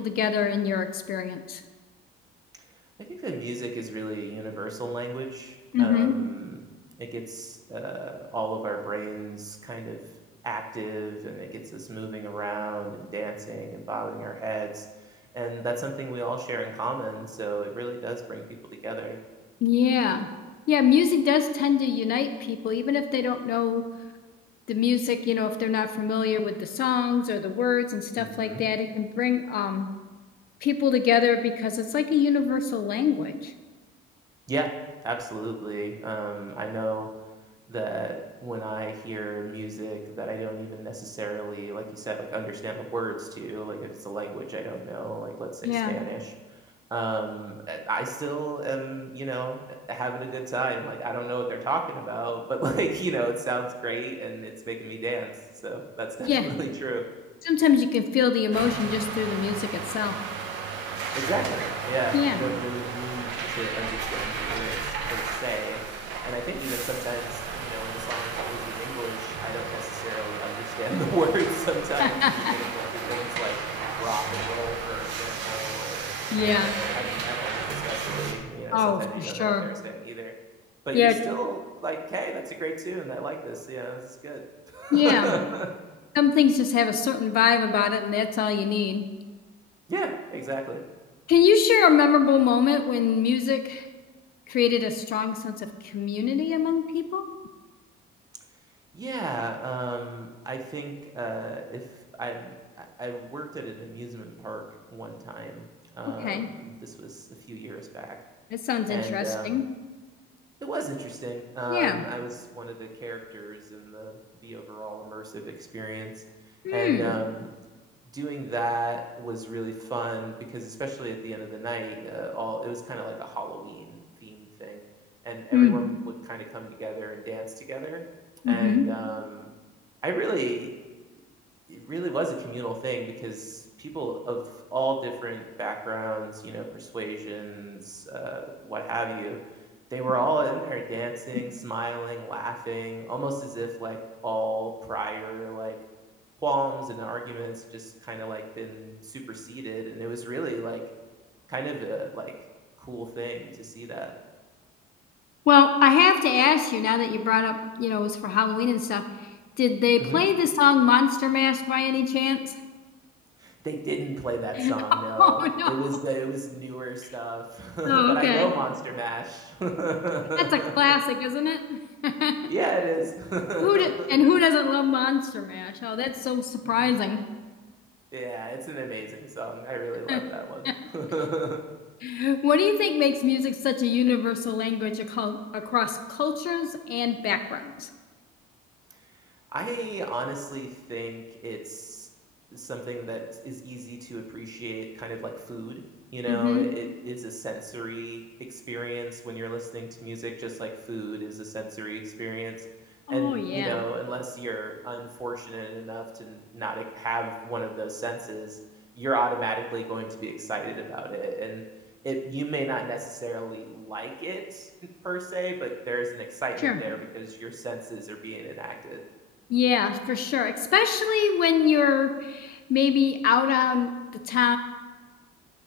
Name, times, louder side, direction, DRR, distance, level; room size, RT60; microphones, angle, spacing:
voice 1, 0.0-1.6 5.7-6.1 19.6-20.3 20.7-23.8 24.7-29.9 30.6-33.5 45.6-46.0 56.3-56.5 57.4-60.2 62.1-62.4 72.0-72.5 76.3-76.7 78.7-79.7 80.9-81.1 84.9-85.3 86.1-89.0 91.3-93.9 94.5-97.3 106.2-106.5 108.5-109.6 111.7-112.0 116.6-117.1 125.5-125.8 128.4-128.8 141.3-141.4 155.5-159.0 159.6-162.4 164.6-164.7 165.2-165.7 167.8-168.5 170.4-172.5 173.6-177.2 180.1-180.2 182.0-187.9 196.3-196.7 203.1-203.8 216.6-216.8 219.5-224.6, left 8 dB, 55° left, 10 dB, 0.7 m, -23 dB
voice 2, 3.0-6.6 7.0-10.0 10.4-18.4 18.8-19.2 28.2-28.6 34.5-34.7 35.0-37.1 37.7-46.6 46.9-49.6 49.9-55.3 55.6-57.0 61.1-65.8 66.2-73.6 74.0-76.1 76.5-80.3 80.9-85.7 89.9-90.8 98.9-104.6 104.9-105.7 105.9-108.2 108.9-109.6 110.6-116.1 116.7-117.5 118.1-124.8 125.2-126.0 126.2-128.0 128.5-129.5 130.0-130.7 131.7-139.4 139.9-145.8 146.4-150.8 151.5-152.3 152.8-154.1 160.0-160.2 163.4-170.9 172.5-174.2 176.6-176.9 178.1-181.6 189.5-192.1 192.5-195.8 196.1-198.2 198.5-202.6 202.8-208.6 209.0-211.6 212.0-214.7 215.0-219.0, right 2 dB, 20° right, 5 dB, 1.0 m, -33 dB
sound 1, 58.5-78.3, right 6 dB, 80° right, 1.5 m, -33 dB
10.5 x 6.2 x 6.8 m, 1.3 s
cardioid pair, 155°, 19 cm